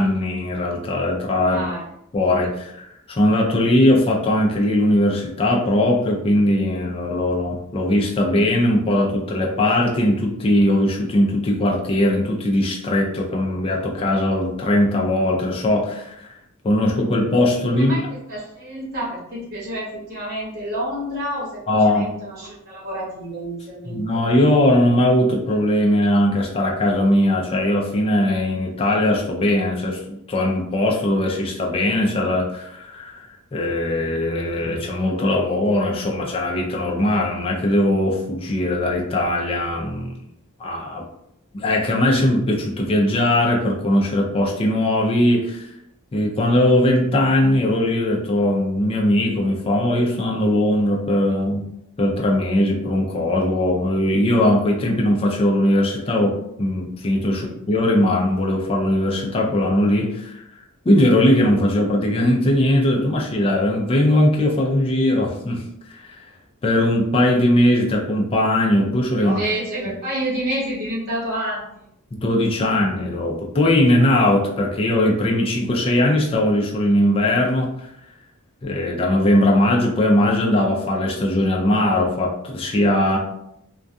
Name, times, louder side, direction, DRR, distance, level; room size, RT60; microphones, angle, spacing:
voice 1, 0.0-1.7 2.1-16.3 16.6-18.0 21.7-22.1 23.9-40.2 40.6-41.0 41.5-45.7 46.1-51.7 52.0-60.4 60.8-65.6 65.9-66.2 66.6-69.4 72.1-77.7 78.6-83.2, left 1 dB, 25° left, -1 dB, 0.4 m, -20 dB
voice 2, 1.5-1.8 17.7-24.0 57.3-57.5 69.2-71.9, right 1 dB, 45° right, -7 dB, 1.0 m, -29 dB
2.3 x 2.2 x 2.6 m, 0.79 s
head